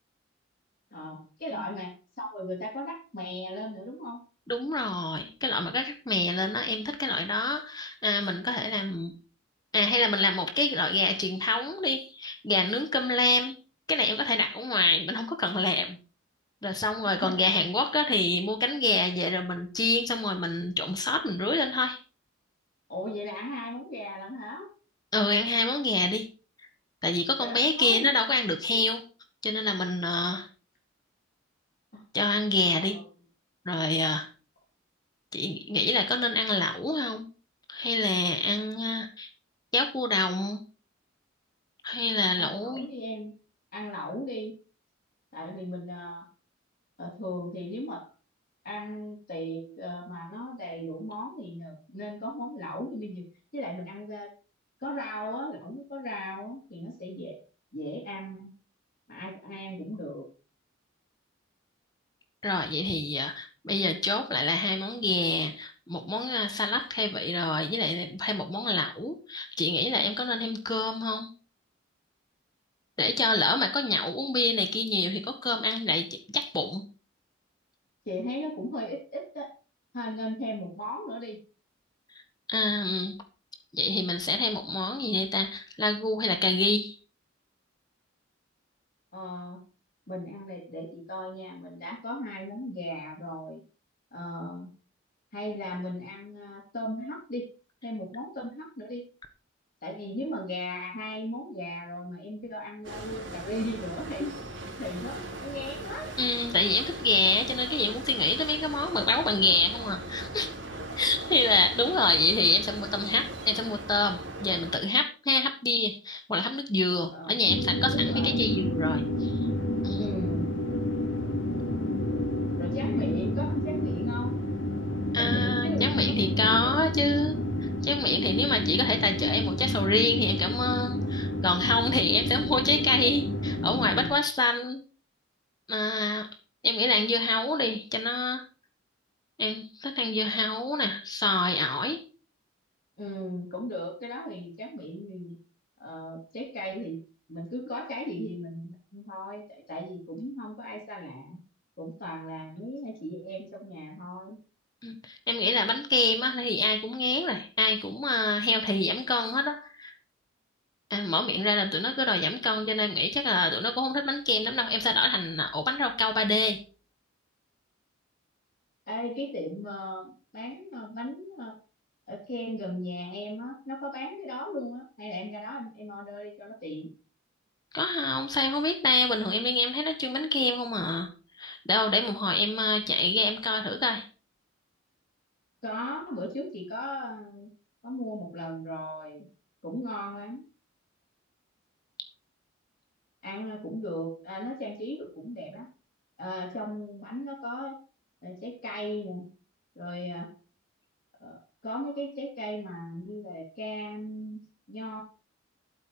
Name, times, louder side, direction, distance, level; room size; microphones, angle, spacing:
voice 1, 0.9-4.2 17.1-17.5 22.9-24.7 27.4-28.1 28.7-28.8 31.9-32.1 32.8-33.0 42.4-43.3 43.7-44.6 45.3-46.3 47.0-48.1 48.6-53.2 53.5-54.3 54.8-57.4 57.7-58.5 59.1-60.3 78.0-79.5 79.9-81.4 89.1-89.6 90.1-93.6 94.1-94.7 95.3-97.5 97.8-99.1 99.8-104.4 104.8-106.1 110.7-110.8 117.1-117.4 117.9-118.4 119.9-120.6 122.6-124.3 125.2-125.9 126.3-126.7 131.0-131.1 132.7-133.2 143.0-145.4 145.8-147.0 147.3-151.4 151.8-154.4 168.9-171.5 172.1-176.9 185.6-187.5 187.8-189.3 189.6-190.4 193.2-195.7 196.2-197.8 198.2-199.3 199.7-200.3 201.2-205.0, left 1 dB, 45° left, 3.5 m, -37 dB
voice 2, 4.5-9.1 9.7-13.6 13.9-16.0 16.6-22.0 25.1-26.3 27.0-29.0 29.4-30.5 32.1-33.0 33.6-34.3 35.3-37.3 37.7-39.3 39.7-40.6 41.8-42.9 62.4-71.3 73.0-76.8 82.5-83.2 83.7-87.0 106.2-110.5 111.0-119.4 119.8-120.1 125.1-134.8 135.7-136.3 136.6-138.4 139.4-142.0 154.8-159.9 160.9-166.6 177.7-181.1 181.4-184.1, left 2 dB, 20° left, 1.5 m, -27 dB
sound 1, 102.8-114.7, right 1 dB, 65° right, 3.7 m, -39 dB
sound 2, 117.5-134.1, left 1 dB, 75° left, 2.7 m, -29 dB
13.0 x 7.8 x 4.8 m
head